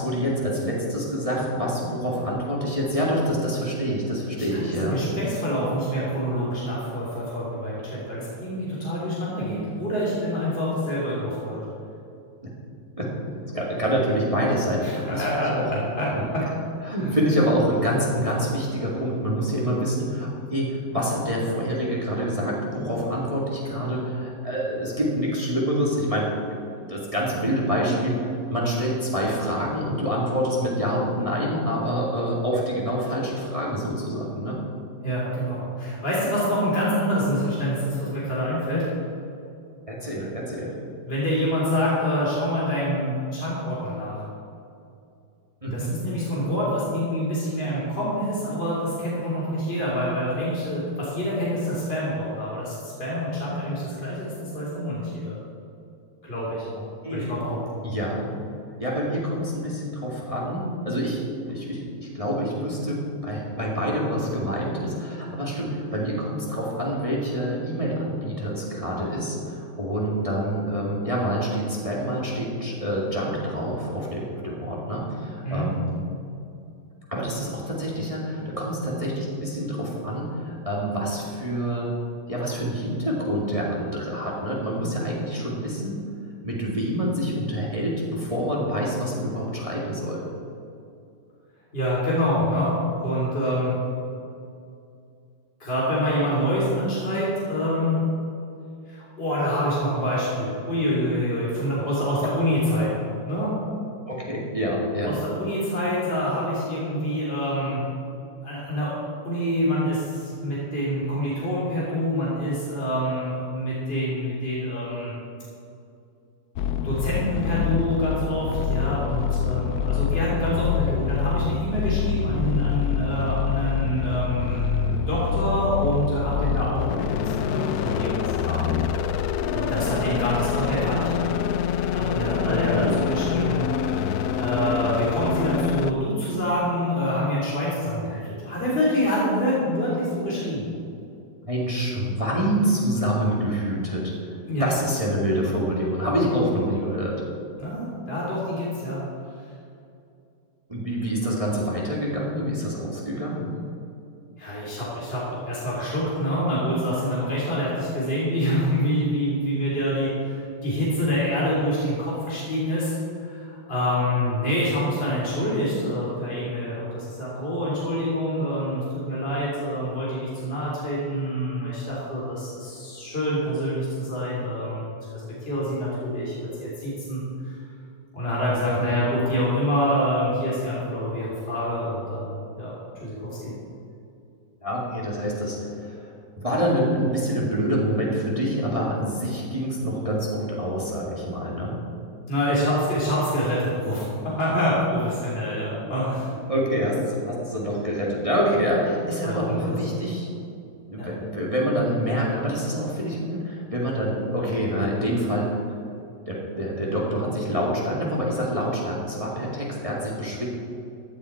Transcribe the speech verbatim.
wurde jetzt als letztes gesagt, was, worauf antworte ich jetzt? Ja, doch, das, das verstehe ich, das verstehe ich, Dass der ja. Gesprächsverlauf nicht mehr chronologisch nachverfolgbar bei Chat, weil es irgendwie total durcheinander geht. Oder ich bin einfach selber überfordert. Es kann, kann natürlich beides sein. Das finde ich aber auch ein ganz, ein ganz wichtiger Punkt. Man muss ja immer wissen, okay, was hat der Vorherige gerade gesagt, worauf antworte ich gerade? Äh, es gibt nichts Schlimmeres. Ich meine, das ganz wilde Beispiel, man stellt zwei Fragen und du antwortest mit Ja und Nein, aber äh, auf die genau falschen Fragen sozusagen. Ne? Ja, genau. Weißt du, was noch ein ganz anderes Missverständnis ist, was mir gerade einfällt? Erzähl, erzähl. Wenn dir jemand sagt, äh, schau mal deinen Junk-Ordner nach. Das ist nämlich so ein Wort, was irgendwie ein bisschen mehr im Kommen ist, aber das kennt auch noch nicht jeder, weil, weil eigentlich, äh, was jeder kennt, ist der Spam-Ordner. Aber dass Spam und Junk eigentlich das gleiche ist, das weiß auch noch nicht jeder. Glaube ich. Würde ich mal behaupten. Ja. Ja, bei mir kommt es ein bisschen drauf an. Also ich, ich, ich, ich glaube, ich wüsste bei, bei beidem, was gemeint ist. Aber stimmt, bei mir kommt es drauf an, welcher E-Mail-Anbieter es gerade ist. Und dann, ähm, ja, mal steht Spam, mal steht äh, Junk drauf auf dem, auf dem Ordner. Mhm. Ähm, aber das ist auch tatsächlich, ja, da kommt es tatsächlich ein bisschen drauf an, ähm, was für, ja, was für einen Hintergrund der andere hat. Ne? Man muss ja eigentlich schon wissen, mit wem man sich unterhält, bevor man weiß, was man überhaupt schreiben soll. Ja, genau. Ne? Und ähm, gerade wenn man jemand Neues anschreibt, ähm, oh, da habe ich noch ein Beispiel. Uiuiui, von der, aus, aus der Uni-Zeit. Ne? Okay, ja, ja. Aus der Uni-Zeit, da habe ich irgendwie ähm, an an der Uni, man ist mit den Kommilitonen per Du, man ist ähm, mit den, mit den ähm, Dozenten per Du ganz oft, ja, und ähm, also wir hatten ganz oft per Du. Dann habe ich eine E-Mail geschrieben an, an, äh, an einen ähm, Doktor und äh, habe den da auch das hat den gar nichts verheiratet. Ja, weil er dazu geschrieben, äh, wir kommen Sie dazu, du zu sagen, äh, haben wir ein Schwein zusammengerechnet. Hat er wirklich, hat er wirklich so geschrieben? Ein Schwein zusammengehütet. Ja. Das ist ja eine wilde Formulierung. Habe ich auch noch nie gehört. Ja, ja, doch, die gibt's ja. Und wie, wie ist das Ganze weitergegangen? Wie ist das ausgegangen? Ja, ich habe ich hab erstmal geschluckt, ne? Mein Bruder saß in einem Rechner, der hat sich gesehen, wie, wie, wie, wie mir der, die, die Hitze der Erde durch den Kopf gestiegen ist. Ähm, nee, ich habe mich dann entschuldigt äh, per E-Mail. Hab das gesagt, oh, Entschuldigung, ähm, es tut mir leid, äh, wollte ich nicht zu nahe treten. Ich dachte, das ist schön, persönlich zu sein. Ähm, ich respektiere Sie natürlich, ich würde Sie jetzt siezen. Und dann hat er gesagt, naja, gut, wie auch immer, äh, hier ist die Antwort auf Ihre Frage. Und dann, ja, tschüssikowski. Ja, okay, das heißt, das war dann ein bisschen ein blöder Moment für dich, aber an sich ging es noch ganz gut aus, sage ich mal, ne? Na, ich hab's, ich hab's gerettet. Professionell, ja. Okay, hast du hast du doch gerettet. Ja, okay, ja. Ist aber auch wichtig, wenn, wenn man dann merkt, aber das ist auch, finde ich, wenn man dann, okay, na, in dem Fall, der, der, der Doktor hat sich lautstark, aber ich sage lautstark, es war per Text, er hat sich beschwingt.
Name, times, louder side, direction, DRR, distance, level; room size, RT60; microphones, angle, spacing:
voice 1, 0.0-5.0 13.0-13.1 13.3-15.8 16.1-16.2 16.8-26.3 26.7-34.6 39.9-40.7 45.6-46.0 57.0-57.3 57.8-58.3 58.8-61.2 61.5-75.9 77.1-82.0 82.3-86.0 86.4-90.2 104.1-105.2 122.3-122.5 128.8-128.9 132.5-133.0 141.5-144.3 144.6-147.2 150.7-153.5 178.9-179.1 184.6-191.8 195.8-195.9 196.5-200.3 200.9-205.6 206.3-210.4, equal, 20° right, -4 dB, 2.1 m, -26 dB
voice 2, 4.3-11.6 14.8-15.5 16.0-16.4 17.0-17.1 35.0-38.9 41.1-44.2 45.7-55.4 56.2-56.7 57.1-57.6 75.4-75.7 91.7-93.8 95.6-98.0 98.9-102.9 103.3-103.5 105.0-107.8 108.4-108.9 109.2-115.1 116.8-128.7 129.5-131.2 131.9-134.0 134.4-140.7 144.5-144.7 147.6-149.0 154.4-163.0 163.2-175.0 175.4-177.6 178.1-182.7 183.0-183.5 192.3-196.3 199.2-199.8 201.0-201.1, equal, 30° left, -7 dB, 3.5 m, -26 dB
sound 1, 116.6-135.9, left 8 dB, 70° left, 0.9 m, -26 dB
15.0 x 11.0 x 4.7 m, 2.5 s
omnidirectional pair, 2.0 m